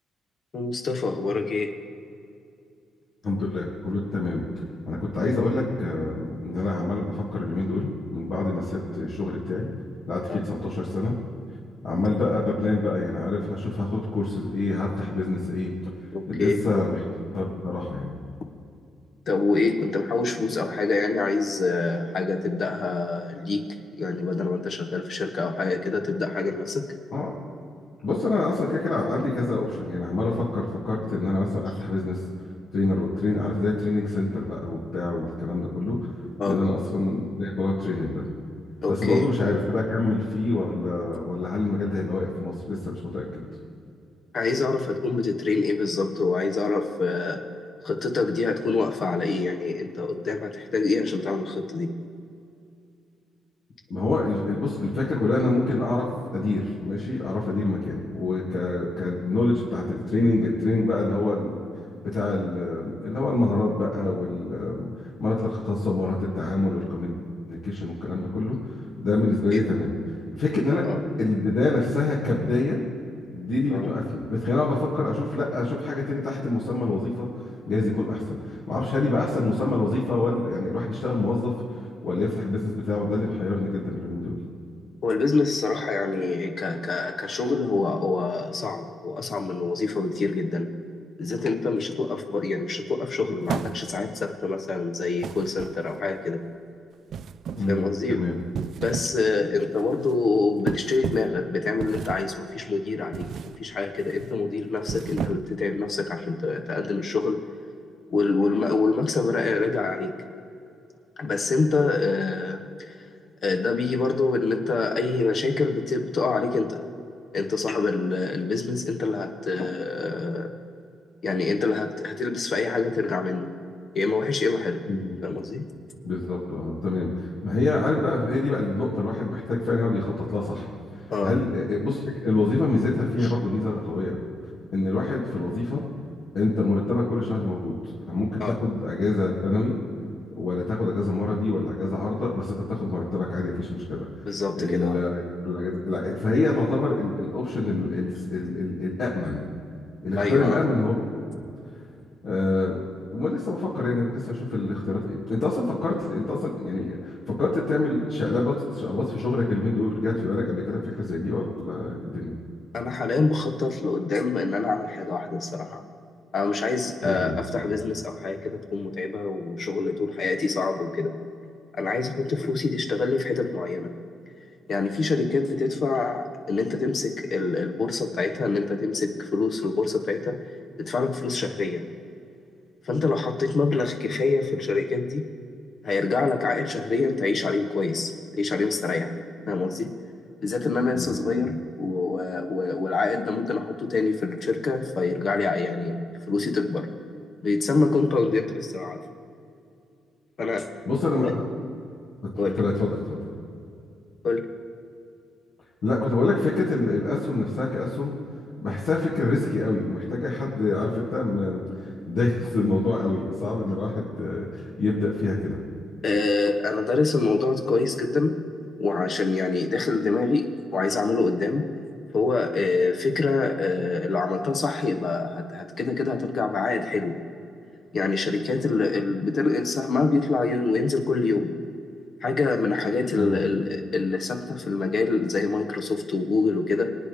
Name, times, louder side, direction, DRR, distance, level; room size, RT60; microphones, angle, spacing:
voice 1, 0.5-1.7 10.3-10.4 16.1-16.6 19.3-23.7 24.0-26.9 36.4-36.6 38.8-39.2 44.3-47.4 47.8-51.9 69.5-69.6 70.8-71.0 73.7-73.9 85.0-90.7 91.2-96.4 97.7-98.2 98.8-107.4 108.1-110.1 111.2-112.9 113.4-116.9 117.3-120.5 121.2-123.5 123.9-124.8 125.2-125.7 131.1-131.4 133.2-133.3 138.4-138.6 144.2-145.0 150.2-150.6 162.7-165.9 166.3-171.2 171.7-173.9 174.7-180.4 180.8-181.9 182.8-185.3 185.8-189.1 189.5-190.0 190.4-196.9 197.4-199.0 200.4-200.7 201.2-201.3 202.4-202.6 204.2-204.5 216.0-218.5 218.8-221.7 222.1-227.2 227.9-231.6 232.2-236.9, left 3 dB, 50° left, 5 dB, 1.1 m, -26 dB
voice 2, 3.2-4.5 4.8-9.7 10.1-11.1 11.8-15.7 16.3-17.0 17.3-18.1 27.1-27.3 28.0-32.2 32.7-36.1 36.4-38.2 38.9-43.4 53.9-56.1 56.3-61.5 62.1-64.9 65.2-67.1 67.5-68.6 69.0-69.9 70.4-70.8 71.2-72.8 73.3-77.3 77.7-81.5 82.0-84.3 97.6-98.4 124.9-125.2 126.0-130.7 131.2-134.2 134.7-135.8 136.3-137.8 138.1-139.7 140.4-144.0 144.6-149.4 150.0-151.0 151.3-151.4 152.2-152.8 153.1-162.4 167.0-167.4 190.9-191.1 200.9-201.4 202.4-203.2 205.8-208.1 208.6-211.6 212.1-215.6 233.1-233.3, left 2 dB, 70° left, -8 dB, 2.5 m, -26 dB
sound 1, 93.5-94.2 95.2-96.1 97.1-97.8 98.4-99.2 99.6-99.8 100.7-101.4 101.8-102.4 103.1-103.6 104.0-104.3 104.8-105.6, right 8 dB, 65° right, 0.3 m, -33 dB
24.0 x 8.9 x 3.6 m, 2.5 s
cardioid pair, 90°, 0 cm